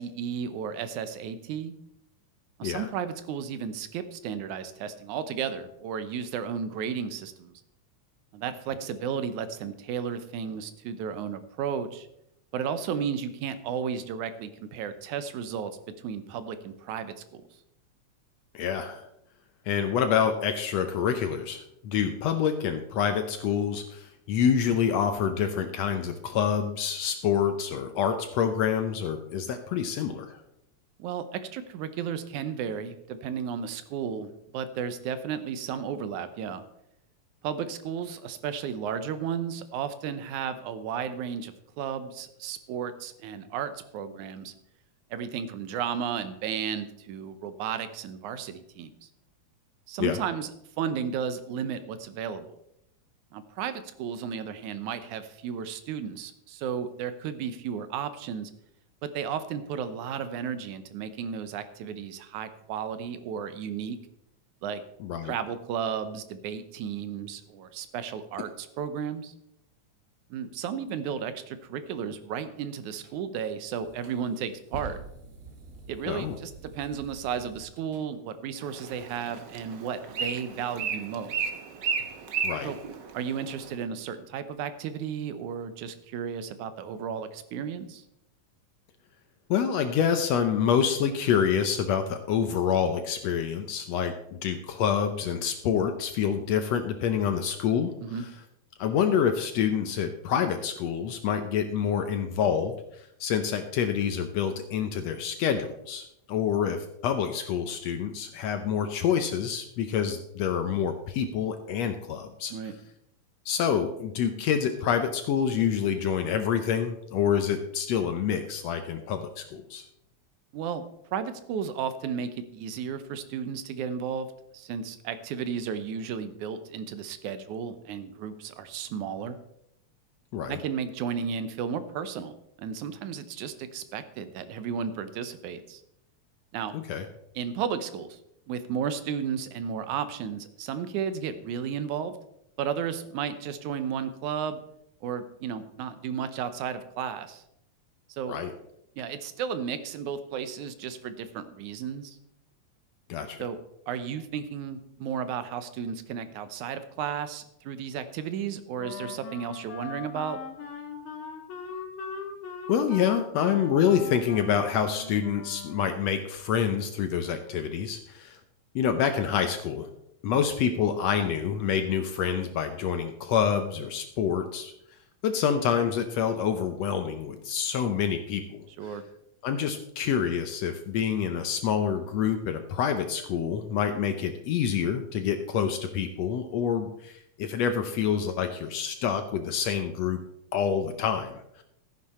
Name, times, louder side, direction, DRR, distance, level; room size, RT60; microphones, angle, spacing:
voice 1, 0.0-1.7 2.6-7.5 8.3-12.1 12.5-17.4 31.0-36.6 37.4-44.5 45.1-48.9 49.9-50.5 50.8-52.6 53.3-58.5 59.0-64.0 64.6-64.8 65.2-69.3 70.3-75.0 75.9-81.5 82.6-82.8 83.1-88.0 98.0-98.3 112.5-112.8 120.5-120.8 121.1-124.3 124.5-129.4 130.5-135.8 136.5-136.7 137.4-138.2 138.5-142.1 142.6-144.6 145.0-147.4 148.1-148.4 149.0-152.2 153.4-153.6 153.9-160.4 178.8-179.0, right 7 dB, 90° right, 11 dB, 2.3 m, -33 dB
voice 2, 18.5-19.1 19.7-30.4 50.0-50.2 65.0-65.3 76.1-76.4 82.4-82.7 89.5-97.9 98.8-112.5 113.5-119.9 130.3-130.6 136.7-137.1 148.3-148.5 153.1-153.4 162.7-168.4 168.8-169.9 170.2-174.7 175.2-178.7 179.4-190.2 190.5-191.6, left 8 dB, 70° left, 7 dB, 1.8 m, -27 dB
sound 1, 73.0-73.2 73.8-78.1, right 2 dB, 40° right, 1.3 m, -45 dB
Bird, 78.6-83.8, right 6 dB, 60° right, 1.2 m, -34 dB
Wind instrument woodwind instrument, 158.8-166.2, left 5 dB, 85° left, 3.1 m, -40 dB
13.5 x 9.8 x 4.3 m, 0.79 s
omnidirectional pair, 3.3 m